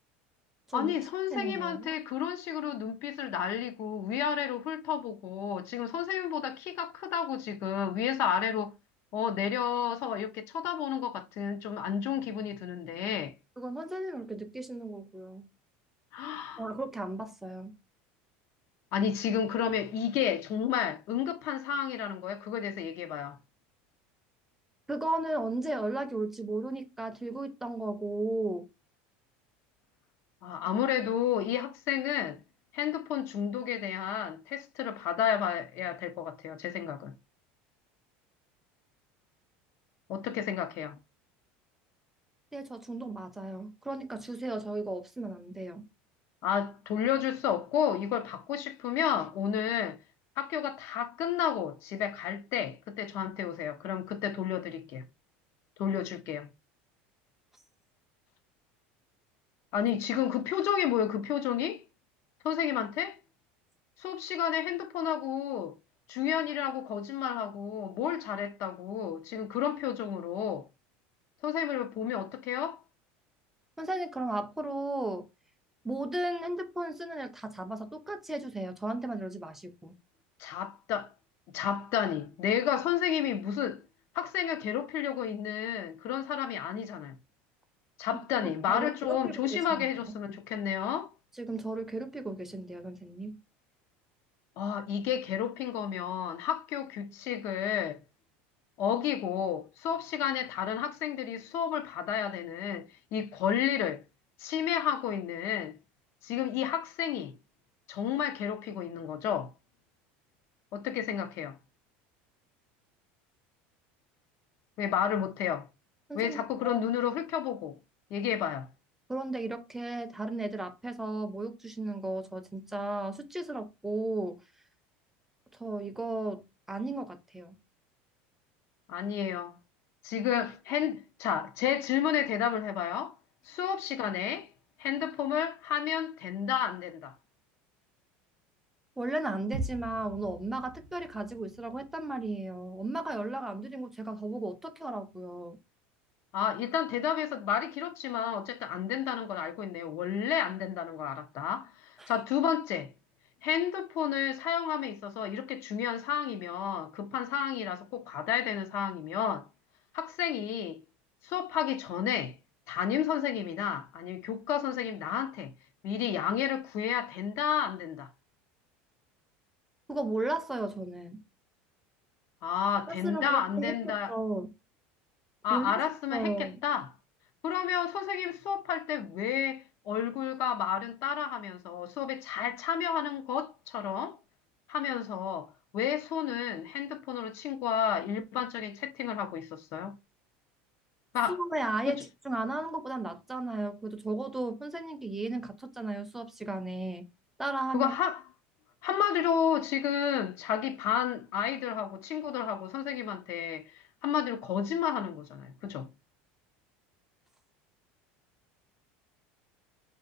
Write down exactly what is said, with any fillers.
아니, 좀 되는 거예요? 선생님한테 그런 식으로 눈빛을 날리고 위아래로 훑어보고 지금 선생님보다 키가 크다고 지금 위에서 아래로 어, 내려서 이렇게 쳐다보는 것 같은 좀 안 좋은 기분이 드는데 그건 선생님이 그렇게 느끼시는 거고요. 아, 그렇게 안 봤어요. 아니, 지금 그러면 이게 정말 응급한 상황이라는 거예요? 그거에 대해서 얘기해봐요. 그거는 언제 연락이 올지 모르니까 들고 있던 거고, 아, 아무래도 이 학생은 핸드폰 중독에 대한 테스트를 받아야 봐야 될 것 같아요. 제 생각은. 어떻게 생각해요? 네, 저 중독 맞아요. 그러니까 주세요. 저희가 없으면 안 돼요. 아, 돌려줄 수 없고 이걸 받고 싶으면 오늘 학교가 다 끝나고 집에 갈 때 그때 저한테 오세요. 그럼 그때 돌려드릴게요. 돌려줄게요. 아니, 지금 그 표정이 뭐예요? 그 표정이? 선생님한테? 수업 시간에 핸드폰하고 중요한 일을 하고 거짓말하고 뭘 잘했다고 지금 그런 표정으로 선생님을 보면 어떡해요? 선생님, 그럼 앞으로 모든 핸드폰 쓰는 애 다 잡아서 똑같이 해주세요. 저한테만 이러지 마시고. 잡다, 잡다니. 내가 선생님이 무슨 학생을 괴롭히려고 있는 그런 사람이 아니잖아요. 잡다니. 지금 저를 말을 좀 괴롭히고 조심하게 계신데요. 해줬으면 좋겠네요. 지금 저를 괴롭히고 계신데요, 선생님. 아, 이게 괴롭힌 거면 학교 규칙을 어기고 수업 시간에 다른 학생들이 수업을 받아야 되는 이 권리를 침해하고 있는 지금 이 학생이 정말 괴롭히고 있는 거죠? 어떻게 생각해요? 왜 말을 못해요? 왜 선생님, 자꾸 그런 눈으로 훑혀보고 얘기해봐요? 그런데 이렇게 다른 애들 앞에서 모욕 주시는 거 저 진짜 수치스럽고 저 이거 아닌 것 같아요. 아니에요. 지금 핸, 자, 제 질문에 대답을 해봐요. 수업 시간에 핸드폰을 하면 된다, 안 된다? 원래는 안 되지만 오늘 엄마가 특별히 가지고 있으라고 했단 말이에요. 엄마가 연락 안 드린 거 제가 더보고 어떻게 하라고요. 아, 일단 대답에서 말이 길었지만 어쨌든 안 된다는 걸 알고 있네요. 원래 안 된다는 걸 알았다. 자, 두 번째. 핸드폰을 사용함에 있어서 이렇게 중요한 사항이면, 급한 사항이라서 꼭 받아야 되는 사항이면 학생이 수업하기 전에 담임 선생님이나 아니면 교과 선생님 나한테 미리 양해를 구해야 된다, 안 된다? 그거 몰랐어요, 저는. 아, 알았으면 된다, 안 그렇게 된다. 했겠죠. 아, 알았으면 몰랐어요. 했겠다. 그러면 선생님 수업할 때 왜 얼굴과 말은 따라하면서 수업에 잘 참여하는 것처럼 하면서 왜 손은 핸드폰으로 친구와 일반적인 채팅을 하고 있었어요? 아, 수업에 아예 그쵸. 집중 안 하는 것보단 낫잖아요. 그래도 적어도 선생님께 예의는 갖췄잖아요, 수업 시간에. 그거 따라하면. 한, 한마디로 지금 자기 반 아이들하고 친구들하고 선생님한테 한마디로 거짓말 하는 거잖아요. 그죠?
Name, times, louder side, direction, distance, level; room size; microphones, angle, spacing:
voice 1, 0.7-8.8 9.1-13.3 16.1-16.7 18.9-23.4 30.4-32.4 32.7-37.1 40.1-41.0 46.4-50.0 50.4-55.0 55.8-56.5 59.7-61.8 62.4-63.2 64.0-65.7 66.1-70.7 71.4-72.8 80.4-81.1 81.5-83.8 84.1-87.2 88.0-91.1 94.6-98.0 98.8-104.0 104.4-105.7 106.2-107.3 107.9-109.5 110.7-111.6 114.8-115.7 116.1-117.8 118.1-118.7 128.9-129.6 130.0-133.1 133.5-134.5 134.8-137.1 146.3-152.9 153.4-159.5 159.9-160.8 161.2-162.4 162.7-165.5 165.8-168.1 172.4-174.1 175.4-176.9 177.4-184.2 184.7-190.0 191.1-191.4 191.9-192.0 197.7-198.2 198.8-205.9, left 9 dB, 55° left, 0.4 m, -31 dB
voice 2, 1.3-2.0 13.6-15.5 16.6-17.7 24.9-28.7 42.5-45.8 73.8-75.3 75.8-79.9 88.1-89.9 91.3-93.4 116.1-116.8 119.1-124.4 125.6-126.4 126.7-127.6 139.0-145.6 152.0-152.1 169.9-171.2 172.9-174.5 175.5-175.7 176.1-176.6 191.3-197.1 197.4-197.9, right 2 dB, 5° right, 0.5 m, -35 dB
sound 1, 139.5-143.5 143.8-143.9, right 2 dB, 85° right, 0.5 m, -42 dB
2.5 x 2.3 x 2.5 m
supercardioid pair, 120°, 5 cm